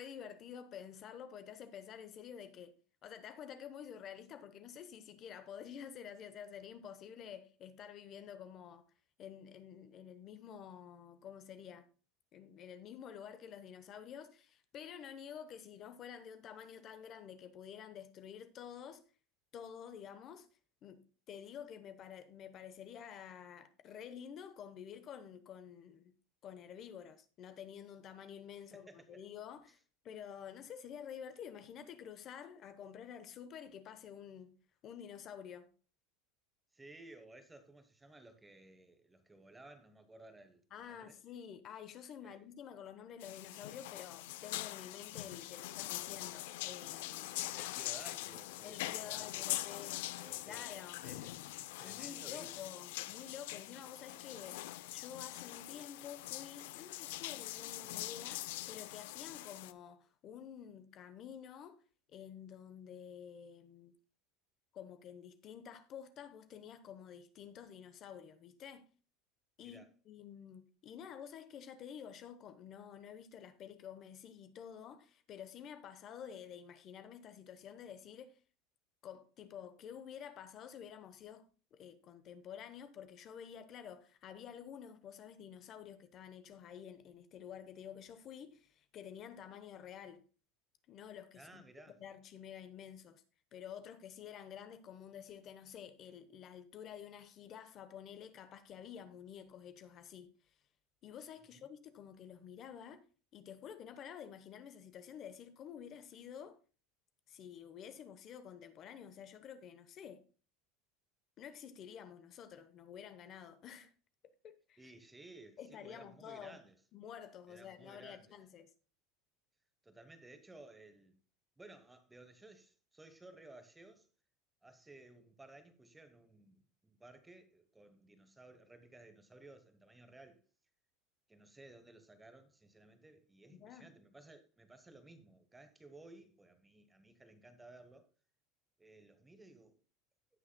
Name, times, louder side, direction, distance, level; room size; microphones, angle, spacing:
voice 1, 0.0-2.7 3.0-8.8 9.2-11.9 12.3-19.0 19.5-20.5 20.8-26.1 26.4-29.8 30.0-34.6 34.8-35.7 40.7-47.5 48.6-50.1 50.4-51.0 51.8-61.8 62.1-64.0 64.7-68.9 69.6-78.4 79.0-90.2 90.9-91.6 92.0-93.2 93.5-100.5 101.0-103.0 103.3-106.6 107.3-110.2 111.4-113.9 114.2-114.8 115.6-116.6 116.9-118.7 133.5-133.9, left 8 dB, 30° left, 0.9 m, -50 dB
voice 2, 28.7-29.2 36.7-41.1 42.2-42.4 44.8-44.9 47.5-49.6 50.2-50.8 51.0-51.4 51.8-52.7 69.6-69.9 91.3-92.0 101.5-101.7 114.8-116.7 117.5-118.3 119.8-121.2 121.6-124.1 124.6-130.4 131.3-138.1 138.8-139.8, right 2 dB, 5° right, 1.0 m, -57 dB
sound 1, 43.2-59.7, left 16 dB, 75° left, 0.6 m, -43 dB
17.5 x 6.3 x 2.2 m
supercardioid pair, 165°, 0 cm